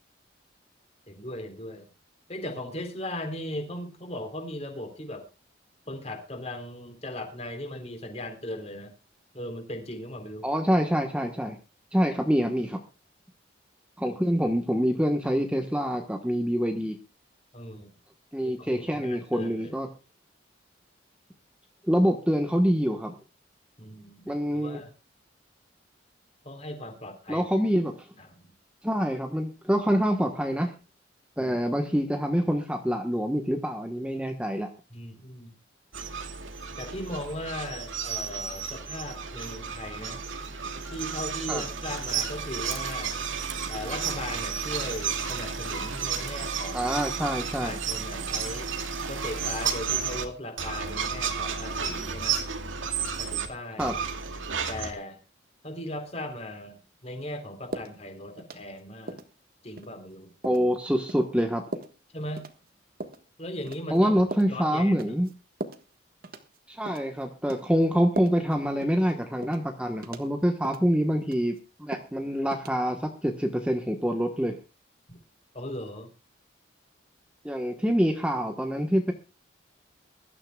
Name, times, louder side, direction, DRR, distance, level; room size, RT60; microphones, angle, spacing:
voice 1, 1.1-1.8 2.3-5.3 5.9-8.9 9.3-10.5 14.1-14.2 17.5-17.9 18.4-19.7 23.8-24.9 26.4-27.5 28.2-28.5 31.4-31.6 34.9-35.6 36.8-40.2 40.9-43.2 43.7-47.0 47.6-48.7 49.1-52.4 53.2-53.9 54.7-55.2 55.6-59.2 59.6-60.3 62.1-62.5 63.4-64.2 64.5-65.2 75.1-75.2 75.5-76.1, left 1 dB, 35° left, 6 dB, 3.8 m, -38 dB
voice 2, 10.4-11.6 11.9-12.8 14.0-17.0 18.3-19.9 21.9-23.1 24.3-24.8 27.3-27.9 28.8-30.7 31.4-34.7 41.5-41.6 46.7-47.8 53.8-53.9 60.4-61.6 63.9-65.3 66.7-74.6 77.4-79.1, equal, 5° right, 4 dB, 1.2 m, -26 dB
sound 1, 35.9-50.3 50.6-53.5 53.8-54.9, right 6 dB, 90° right, 2.3 m, -32 dB
sound 2, 57.7-58.0 58.4-58.8 59.1-59.3 59.8-59.9 60.4-60.7 61.1-61.2 61.7-62.0 62.4-62.6 63.0-63.2 63.7-64.0 64.3-64.5 65.0-65.3 65.6-65.9 66.2-66.6 66.9-67.1 67.5-67.6 68.2-68.5 68.8-69.0 69.4-69.6 70.0-70.3 70.6-70.9 71.2-71.6 71.9-72.2 72.5-72.7, right 2 dB, 50° right, 1.5 m, -38 dB
22.5 x 13.0 x 2.3 m, 0.30 s
head